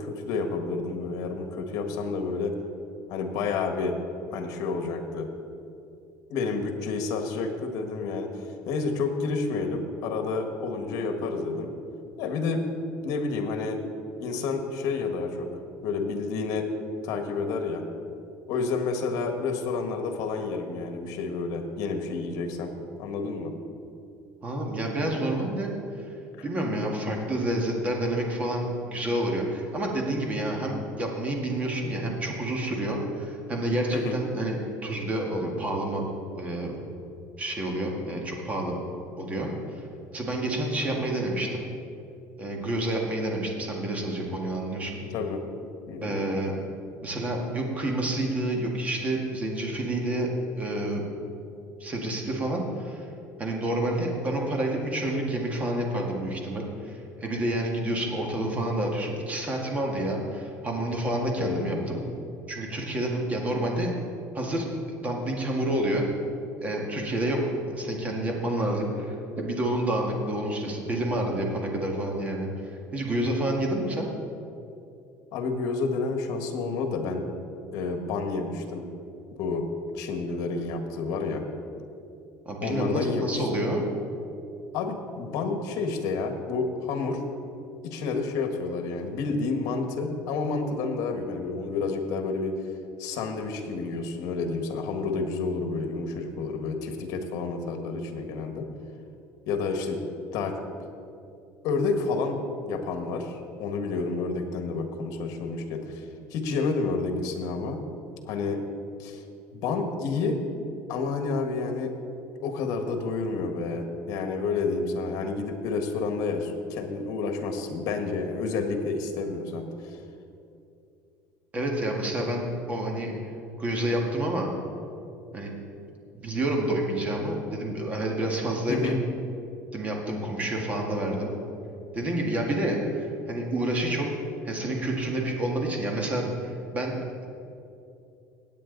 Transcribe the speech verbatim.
kötü de yapabilirdim böyle. Eğer bunu kötü yapsam da böyle hani bayağı bir hani şey olacaktı. Benim bütçeyi sarsacaktı dedim yani. Neyse çok girişmeyelim. Arada olunca yaparız dedim. Ya bir de ne bileyim hani insan şey ya daha çok böyle bildiğini takip eder ya. O yüzden mesela restoranlarda falan yerim yani bir şey böyle yeni bir şey yiyeceksem. Anladın mı? Anladım. Ya biraz normal de bilmiyorum ya, farklı lezzetler denemek falan güzel oluyor. Ama dediğin gibi ya, hem yapmayı bilmiyorsun ya, hem çok uzun sürüyor, hem de Hı hı. gerçekten hani tuzlu oluyor, pahalı mı e, şey oluyor, e, çok pahalı oluyor. Mesela ben geçen şey yapmayı denemiştim. E, gyoza yapmayı denemiştim. Sen bilirsin, Japonya'dan anlıyorsun. Tabii. Hı hı. E, Mesela yok kıymasıydı, yok işte zencefiliydi, e, sebzesiydi falan. Hani normalde ben o parayla üç öğünlük yemek falan yapardım büyük ihtimal. E bir de yani gidiyorsun, ortalığı falan dağıtıyorsun. iki saatimi aldı ya. Hamurunu falan da kendim yaptım. Çünkü Türkiye'de ya normalde hazır dumpling hamuru oluyor. E, Türkiye'de yok. Sen kendi yapman lazım. E bir de onun dağınıklığı, onun süresi. Belim ağrıdı yapana kadar falan yani. Hiç gyoza falan yedin mi sen? Abi gyoza deneme şansım olmadı da ben e, ban yemiştim. Bu Çinlilerin yaptığı var ya. Ha, bilmiyorum, Onlardan nasıl, nasıl yemiştim. oluyor? Abi ban şey işte ya bu hamur içine de şey atıyorlar yani bildiğin mantı ama mantıdan daha büyük. Yani onu birazcık daha böyle bir sandviç gibi yiyorsun öyle diyeyim sana. Hamuru da güzel olur böyle yumuşacık olur böyle tiftik et falan atarlar içine genelde. Ya da işte daha ördek falan yapan var. Onu biliyorum ördekten de bak konusu açılmışken. Hiç yemedim ördeklisini ama. Hani ban iyi ama hani abi yani o kadar da doyurmuyor be. Yani böyle diyeyim sana. Yani gidip bir restoranda yersin. Kendine uğraşmazsın bence. Yani. Özellikle istemiyorsan. Evet ya, mesela ben o hani gyoza yaptım ama hani biliyorum doymayacağımı. Dedim hani biraz fazla Hı hı. yapayım. Dedim, yaptım, komşuya falan da verdim. Dediğim gibi ya, bir de hani uğraşı çok. Ya senin kültüründe bir olmadığı için, ya mesela ben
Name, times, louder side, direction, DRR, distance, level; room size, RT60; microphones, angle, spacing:
voice 1, 0.0-2.5 3.1-4.0 4.3-5.3 6.3-8.3 8.6-11.7 12.2-12.6 13.0-13.8 14.2-15.5 15.8-16.7 17.0-17.8 18.5-22.7 23.0-23.5 26.4-26.5 33.9-34.2 45.1-45.4 45.9-46.1 61.4-61.9 75.3-77.3 77.7-78.8 79.4-79.7 79.9-81.4 82.6-83.6 84.7-87.2 87.8-92.6 93.0-98.7 99.5-100.0 100.3-100.6 101.6-107.8 108.2-108.6 109.0-109.2 109.5-110.4 110.9-111.9 112.4-120.0 128.7-129.0, left 4 dB, 65° left, 5 dB, 1.5 m, -29 dB
voice 2, 24.4-26.1 26.4-36.1 36.3-36.8 37.4-38.8 39.2-39.5 40.1-41.6 42.4-45.0 46.0-46.6 47.0-50.3 50.6-51.1 51.8-53.1 53.4-62.0 62.5-63.9 64.3-64.7 65.0-66.0 66.6-67.4 67.7-72.5 72.9-74.1 82.5-83.9 121.5-123.1 123.6-124.5 125.3-125.5 126.1-129.0 129.7-131.3 131.9-134.1 134.5-137.3, right 1 dB, 25° right, 1 dB, 1.9 m, -29 dB
17.0 x 9.0 x 4.0 m, 2.6 s
cardioid pair, 145°, 6 cm